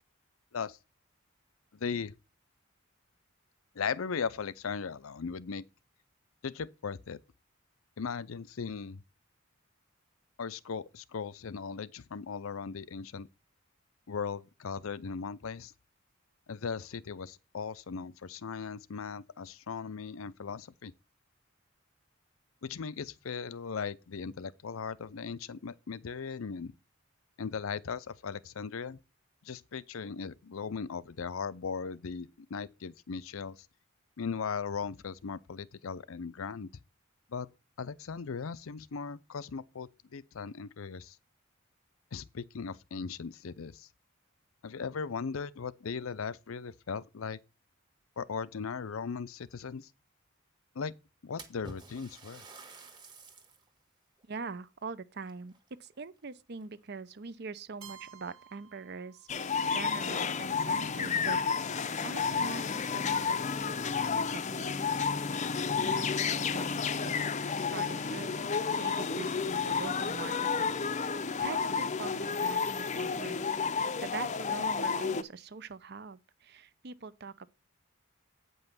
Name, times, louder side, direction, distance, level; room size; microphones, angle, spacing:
voice 1, 1.7-2.1 3.7-5.6 6.4-7.2 8.0-9.0 10.4-13.3 14.1-15.7 16.5-20.9 22.6-26.7 27.4-29.0 29.4-33.7 34.2-36.7 37.3-37.5 37.8-41.2 42.1-43.9 44.6-47.4 48.2-49.9 50.8-50.9 51.2-52.4, left 5 dB, 85° left, 0.6 m, -38 dB
Splash splatter, 51.4-53.7 54.2-54.3 55.2-56.2 56.6-57.1 57.9-58.0 58.4-58.5 60.7-60.8 61.1-61.2 61.8-61.9 62.3-62.4 63.1-63.7, right 3 dB, 20° right, 1.4 m, -51 dB
voice 2, 54.3-55.5 55.8-59.3 59.6-61.6 62.0-65.1 65.7-67.3 67.6-73.4 74.0-77.5, right 4 dB, 50° right, 0.6 m, -43 dB
Keyboard (musical), 57.8-59.7, right 7 dB, 70° right, 1.8 m, -54 dB
sound 1, 59.3-75.2, left 5 dB, 35° left, 0.5 m, -31 dB
8.9 x 5.5 x 6.0 m
head